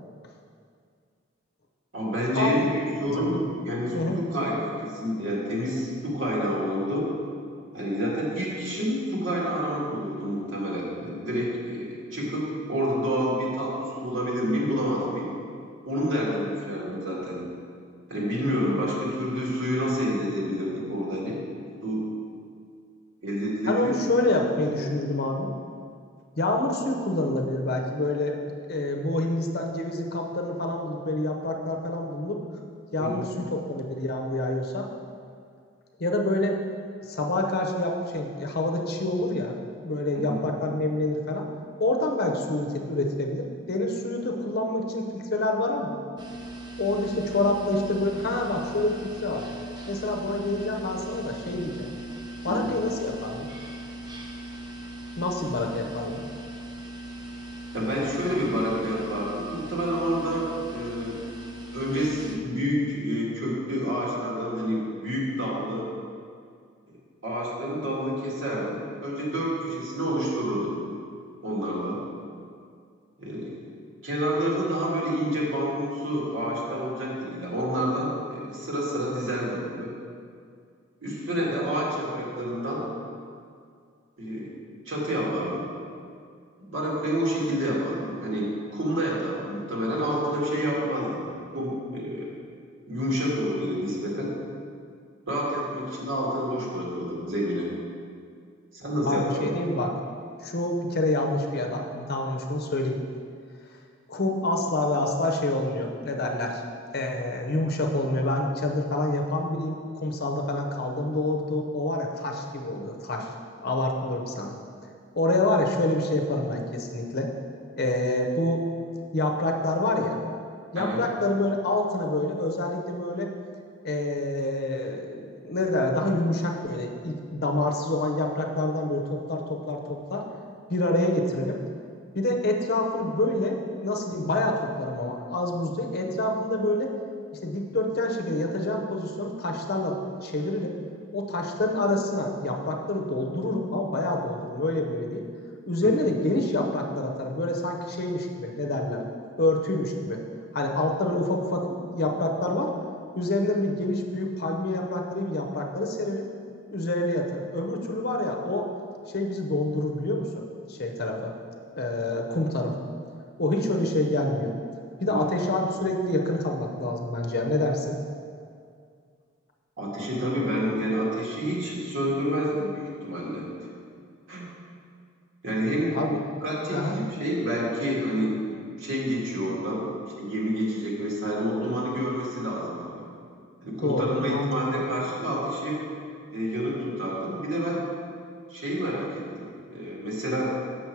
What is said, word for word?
Ama bence en büyük sorun yani Hı hı. su kaynağı kesinlikle. Yani temiz su kaynağı olurdu. Hani zaten ilk işim su kaynağı aramak olurdu muhtemelen. Hani direkt e, çıkıp orada doğal bir tatlı su bulabilir miyim, bulamaz mıyım? Onun derdine düşerdim zaten. Hani bilmiyorum başka türlü suyu nasıl elde edebilirdik orada hani. Su elde Ben onu edilebiliyor mu? şöyle yapmayı düşünürdüm abi. Yağmur suyu kullanılabilir belki böyle e, bu Hindistan cevizi kaplarını falan bulup böyle yapraklar falan bulunup Hı yağmur hı. suyu toplanabilir yağmur yağıyorsa. Ya da böyle sabaha karşı yap, şey, e, havada çiğ olur ya böyle Hı hı. yapraklar nemlenir falan. Oradan belki su üreti- üretilebilir. Deniz suyu da kullanmak için filtreler var ama orada işte çorapla işte böyle ha bak şöyle bir filtre var. Mesela buna geleceğim ben sana da şey diyeceğim. Hı hı. Barakayı nasıl yapardın? Nasıl bir baraka yapardın? Ya ben şöyle bir baraka yapardım. Muhtemelen orada e, önce s- büyük e, köklü ağaçlardan hani büyük dallı ağaçların dalını keserdim. Önce dört köşesini oluştururdum onlarla. E, kenarları da daha böyle ince bambumsu ağaçlar olacaktır illa. Onlardan e, sıra sıra dizerdim abi. Üstüne de ağaç yapraklarından e, çatı yapardım. Barakayı o şekilde yapardım. Hani kumda yatardım muhtemelen. Altına bir şey yapmazdım. Hani kum e, yumuşak olur yine nispeten. Rahat yatmak için de altını boş bırakırdım zemine. Sen nasıl Abi bir şey yapardın? diyeyim mi bak. Şu bir kere yanlış bir adam. Tamam mı? Şunu söyleyeyim. Kum asla ve asla şey olmuyor. Ne derler? Ee, yumuşak olmuyor. Ben çadır falan yapan biriyim. Kumsalda falan kaldığım da olurdu. O var ya taş gibi oluyor. Taş. Abartmıyorum sana. Oraya var ya şöyle bir şey yaparım ben kesinlikle. Ee, bu yapraklar var ya. Evet. Yaprakları böyle altına böyle özellikle böyle ee, ne derler daha yumuşak böyle ilk damarsız olan yapraklardan böyle toplar toplar toplar bir araya getiririm. Bir de etrafını böyle nasıl diyeyim bayağı toplarım ama az buz değil. Etrafında böyle işte dikdörtgen şekilde yatacağım pozisyonu taşlarla çeviririm. O taşların arasına yaprakları doldururum ama bayağı doldururum öyle böyle değil. Hı Üzerine de hı. geniş yapraklar atarım. Böyle sanki şeymiş gibi ne derler örtüymüş gibi. Hani altta böyle ufak ufak yapraklar var. Üzerine böyle geniş büyük palmiye yaprakları gibi yaprakları sererim. Üzerine yatırım. Öbür türlü var ya o şey bizi dondurur biliyor musun? Şey tarafı e, kum tarafı. O hiç öyle şey gelmiyor. Bir de Hı. ateşe abi sürekli yakın kalmak lazım bence. Yani. Ne dersin? Ateşi tabii ben yani ateşi hiç söndürmezdim büyük ihtimalle. Yani hem Abi, dikkat aha. çekici bir şey belki hani şey geçiyor oradan işte gemi geçecek vesaire o dumanı görmesi lazım abi. Hani Doğru, kurtarılma ihtimaline mantıklı. karşı da ateşi e, yanık tutardım. Bir de ben şeyi merak ettim. E, mesela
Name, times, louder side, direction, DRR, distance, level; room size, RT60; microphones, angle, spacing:
voice 1, 1.9-3.4 3.6-3.9 4.3-7.1 7.7-15.3 15.9-17.5 18.1-21.4 21.8-22.1 23.2-23.9 24.3-24.5 24.8-24.9 33.0-33.3 40.1-40.4 52.5-52.7 57.7-61.2 61.7-65.9 67.2-70.8 71.4-72.0 73.2-73.7 74.0-79.9 81.0-82.9 84.2-84.5 84.9-85.7 86.6-92.3 92.9-94.3 95.3-97.7 98.7-99.5 120.8-121.0 145.8-145.9 165.1-165.2 169.8-173.5 174.3-174.5 175.4-176.2 176.4-179.9 180.2-183.0 183.6-185.8 186.3-187.8 188.5-190.6, equal, 65° right, -5 dB, 2.1 m, -28 dB
voice 2, 23.7-25.5 26.4-28.4 28.7-32.4 32.9-34.9 36.0-36.6 37.1-39.6 39.8-41.5 41.8-45.9 46.8-49.4 49.9-51.9 52.4-53.5 55.2-56.2 99.0-99.9 100.4-103.0 104.1-106.6 106.9-113.3 113.6-114.5 115.1-117.3 117.8-118.7 119.1-120.2 120.7-123.3 123.8-130.2 130.7-131.6 132.1-136.9 137.4-140.8 141.1-145.2 145.7-149.0 149.4-150.2 150.5-152.7 153.1-156.3 156.7-158.7 159.1-160.4 160.7-161.3 161.8-162.8 163.4-164.5 165.0-168.0 175.9-176.2 176.7-177.0 183.8-184.5 184.7-184.8, left 2 dB, 50° left, 2 dB, 0.7 m, -27 dB
sound 1, 46.2-62.4, right 1 dB, 20° right, 0.7 m, -39 dB
7.3 x 6.3 x 4.7 m, 2.2 s
head